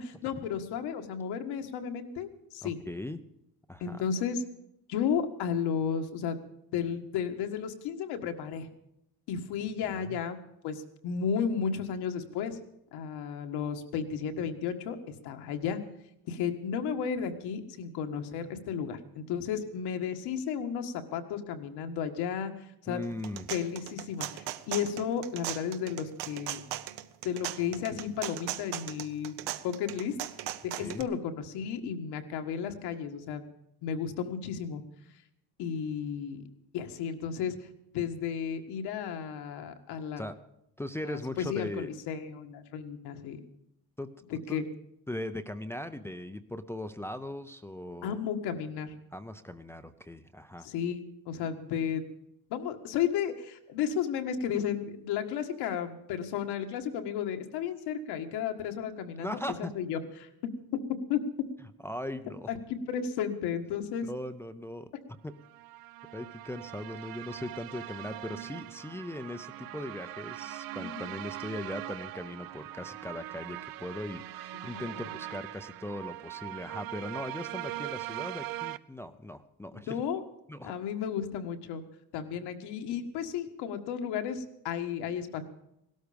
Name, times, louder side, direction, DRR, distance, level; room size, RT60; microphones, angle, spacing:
voice 1, 0.0-2.8 3.8-4.4 4.9-6.4 6.7-8.7 9.3-10.4 10.6-12.6 12.9-15.8 16.3-23.0 23.5-26.6 27.2-29.4 29.6-30.2 30.8-33.4 33.8-34.8 35.6-36.4 36.7-37.6 37.9-40.2 41.1-43.4 44.5-44.7 48.0-48.9 50.6-51.0 51.3-52.0 52.5-60.8 61.1-61.2 62.5-64.1 70.8-71.1 74.6-75.1 79.9-80.2 80.6-81.8 82.1-85.4, left 7 dB, 80° left, 6 dB, 1.8 m, -33 dB
voice 2, 2.6-3.2 3.7-4.0 9.8-10.2 22.9-23.5 30.8-31.1 40.2-40.3 40.8-41.9 44.0-44.6 45.1-48.3 49.1-50.7 59.2-59.7 61.8-62.5 64.1-64.9 65.2-65.3 66.1-80.0 80.5-80.7, left 1 dB, 5° left, 9 dB, 0.5 m, -39 dB
sound 1, 23.0-31.0, right 13 dB, 85° right, 1.0 m, -38 dB
sound 2, 65.4-78.8, right 16 dB, 65° right, 0.6 m, -41 dB
17.5 x 13.0 x 5.1 m, 0.82 s
cardioid pair, 150°, 39 cm